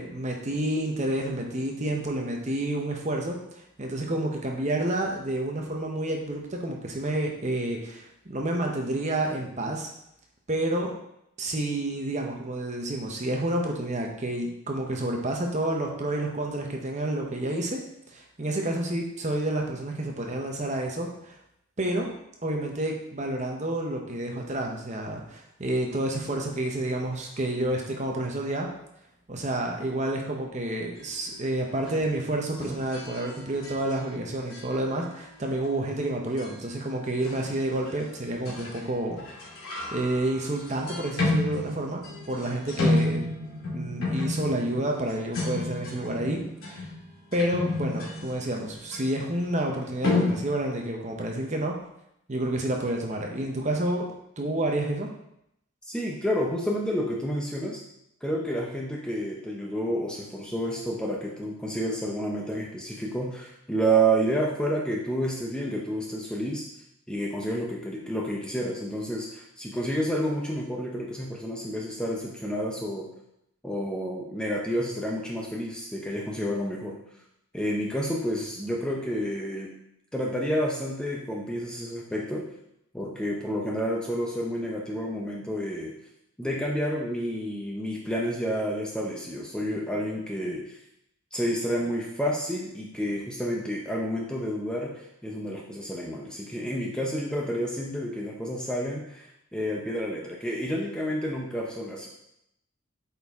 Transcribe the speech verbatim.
metí interés, le metí tiempo, le metí un esfuerzo. Entonces como que cambiarla de una forma muy abrupta como que sí me, eh, no me mantendría en paz, pero si, digamos, como decimos, si es una oportunidad que como que sobrepasa todos los pros y los contras que tengan lo que ya hice, en ese caso sí soy de las personas que se podrían lanzar a eso, pero obviamente valorando lo que dejo atrás, o sea, eh, todo ese esfuerzo que hice, digamos, que yo esté como profesor ya, o sea, igual es como que, eh, aparte de mi esfuerzo personal por haber cumplido todas las obligaciones y todo lo demás, también hubo gente que me apoyó, entonces como que irme así de golpe sería como que un poco eh, insultante, por decirlo de alguna forma, por la gente que mm, hizo la ayuda para yo poder estar en ese lugar ahí. Pero bueno, como decíamos, si es una oportunidad demasiado grande que como para decir que no, yo creo que sí la podría tomar. ¿Y en tu caso, tú harías eso? Sí, claro, justamente lo que tú mencionas, creo que la gente que te ayudó o se esforzó esto para que tú consigas alguna meta en específico, la idea fuera que tú estés bien, que tú estés feliz y que consigas lo que, quer- lo que quisieras. Entonces, si consigues algo mucho mejor, yo creo que esas personas en vez de estar decepcionadas o, o negativas estarán mucho más felices de que hayas conseguido algo mejor. En mi caso, pues yo creo que trataría bastante con pinzas ese aspecto, porque por lo general suelo ser muy negativo al momento de, de cambiar mi- mis planes ya establecidos. Soy alguien que se distrae muy fácil y que justamente al momento de dudar es donde las cosas salen mal. Así que en mi caso yo trataría siempre de que las cosas salen eh, al pie de la letra, que irónicamente nunca son así.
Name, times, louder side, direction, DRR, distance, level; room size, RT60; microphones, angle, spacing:
voice 1, 0.0-3.4 3.8-9.9 10.5-10.9 11.4-17.8 18.1-21.4 21.8-22.1 22.4-28.7 29.3-39.2 39.9-42.0 42.3-43.3 43.7-46.4 46.7-46.9 47.3-51.8 52.3-54.1 54.4-55.1, right 1 dB, 35° right, 1 dB, 0.9 m, -29 dB
sound 1, 31.8-32.2 32.6-34.1 34.5-34.7 36.4-36.5 37.2-37.9 38.5-38.8 39.2-50.4, left 2 dB, 80° left, 2.3 m, -31 dB
voice 2, 55.9-57.8 58.2-66.7 67.1-73.1 73.6-77.0 77.5-79.7 80.1-82.4 82.9-85.9 86.4-90.8 91.3-102.1, right 1 dB, 5° left, -2 dB, 0.7 m, -30 dB
8.2 x 4.3 x 3.6 m, 0.80 s
head